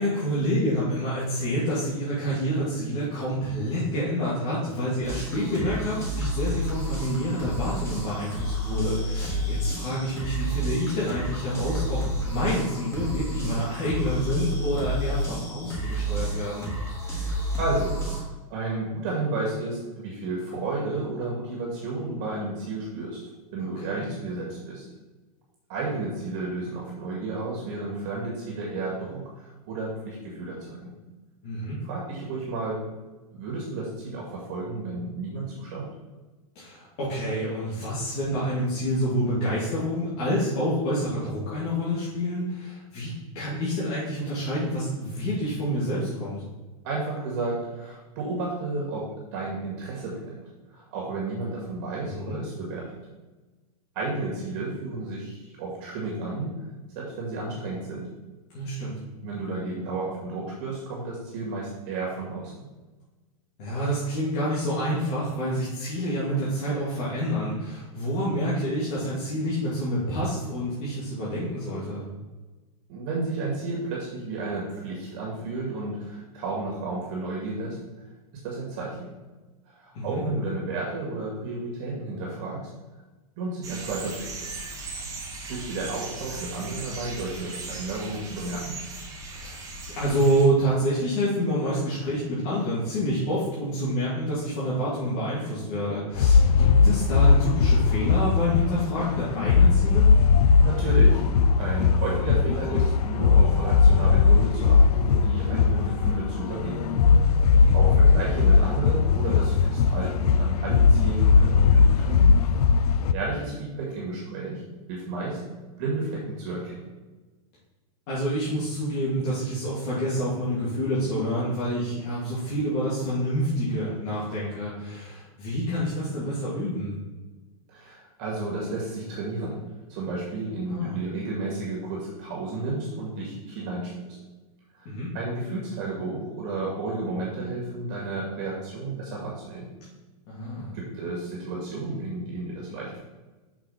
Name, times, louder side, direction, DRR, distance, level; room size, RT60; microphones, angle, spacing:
voice 1, 0.0-16.7 23.8-24.1 31.4-31.8 36.5-46.4 52.1-52.4 58.5-59.0 63.6-72.0 79.9-80.2 89.3-89.6 90.0-100.1 102.7-102.8 107.5-107.7 118.1-126.9 130.7-130.9 134.8-135.1 140.3-140.8, equal, 45° left, -9 dB, 2.7 m, -28 dB
sound 1, 5.0-18.2, equal, 15° left, 2.1 m, -30 dB
voice 2, 17.0-24.8 25.7-31.0 31.8-32.9 33.3-35.9 46.8-50.4 50.7-53.0 53.9-56.6 57.0-58.2 59.2-62.7 72.9-77.8 78.4-79.2 79.7-82.7 83.4-84.4 85.5-88.8 100.6-106.9 107.7-112.4 113.1-115.4 115.8-116.9 127.7-134.2 134.8-134.9 135.1-139.7 140.7-143.0, right 3 dB, 40° right, -3 dB, 2.0 m, -32 dB
sound 2, 83.6-90.5, right 2 dB, 15° right, 1.3 m, -38 dB
sound 3, 96.1-113.1, left 5 dB, 80° left, 0.5 m, -19 dB
6.1 x 4.9 x 5.6 m, 1.2 s
supercardioid pair, 150°, 20 cm